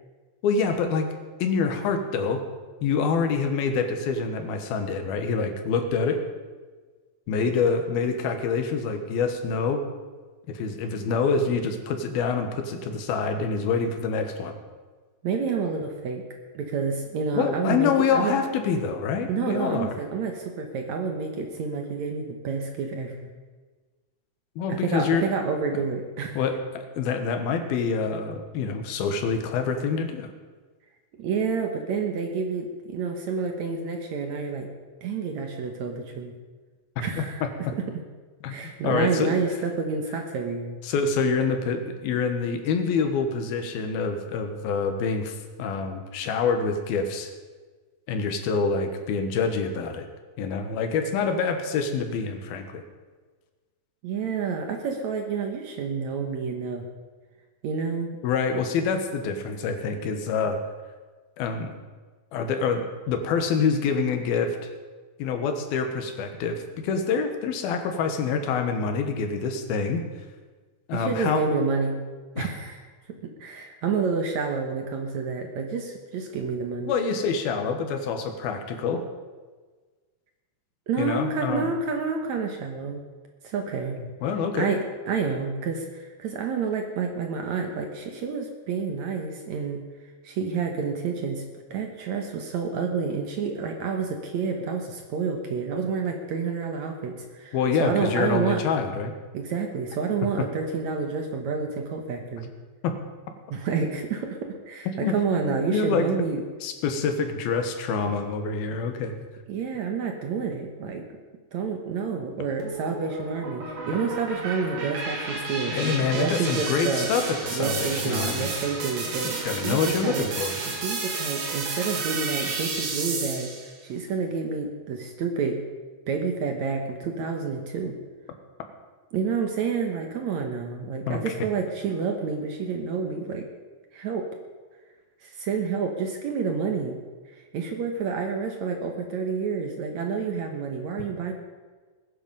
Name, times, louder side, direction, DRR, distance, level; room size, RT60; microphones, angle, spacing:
voice 1, 0.4-1.1 1.4-2.4 2.8-6.2 7.3-9.8 10.5-14.6 17.3-19.9 24.6-25.3 26.3-30.3 37.2-37.5 38.4-38.6 38.8-39.4 40.8-47.3 48.1-50.1 50.4-52.8 58.2-60.6 61.4-61.7 62.3-64.6 65.2-70.0 70.9-71.4 72.4-72.5 76.9-79.0 81.0-81.7 84.2-84.8 97.5-99.1 100.4-100.5 102.8-103.0 104.9-106.1 106.6-109.2 115.7-118.5 119.4-120.6 131.1-131.3, left 5 dB, 80° left, 6 dB, 3.2 m, -26 dB
voice 2, 15.2-16.2 16.5-18.3 19.3-23.3 24.7-26.4 31.2-34.7 35.0-36.3 37.0-37.4 38.5-40.8 54.0-56.9 57.6-58.2 58.5-58.6 70.9-72.0 72.4-72.8 73.4-76.9 80.9-83.0 83.4-84.0 84.6-89.8 90.2-91.4 91.7-98.6 99.3-102.5 103.5-106.4 109.5-111.1 111.5-117.1 117.5-120.3 120.7-125.6 126.1-128.0 129.1-133.5 133.9-134.3 135.2-137.0 137.3-141.3, right 5 dB, 60° right, 4 dB, 2.1 m, -29 dB
sound 1, 112.6-123.7, right 3 dB, 80° right, 4.1 m, -32 dB
20.0 x 10.5 x 5.5 m, 1.4 s
omnidirectional pair, 4.3 m